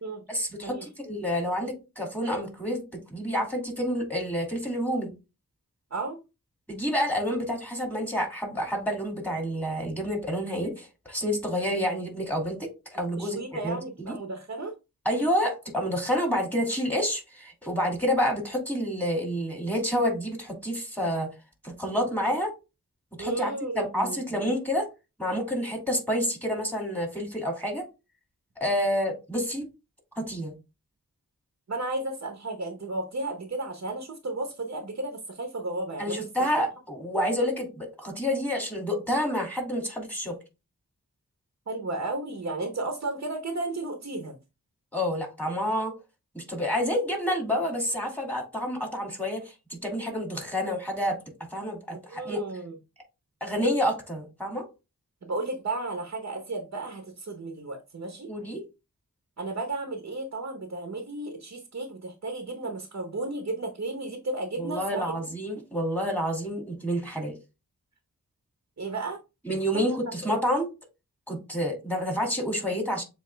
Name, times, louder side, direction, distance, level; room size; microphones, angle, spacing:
voice 1, 0.3-2.8 3.1-5.1 6.7-13.4 13.6-14.2 15.1-21.3 21.6-22.5 23.2-24.9 25.2-27.9 28.6-29.7 30.2-30.5 36.0-40.4 44.9-45.9 46.3-49.4 49.8-51.2 51.5-52.4 53.4-54.6 58.3-58.6 64.6-67.3 69.4-70.7 71.3-73.0, equal, 5° left, 2.2 m, -28 dB
voice 2, 5.9-6.2 13.2-14.7 23.2-24.4 31.7-36.3 41.7-44.4 52.1-52.8 55.2-58.3 59.4-65.1 68.8-69.2 69.7-69.8, right 2 dB, 50° right, 0.9 m, -33 dB
7.4 x 2.6 x 2.2 m
cardioid pair, 50°, 33 cm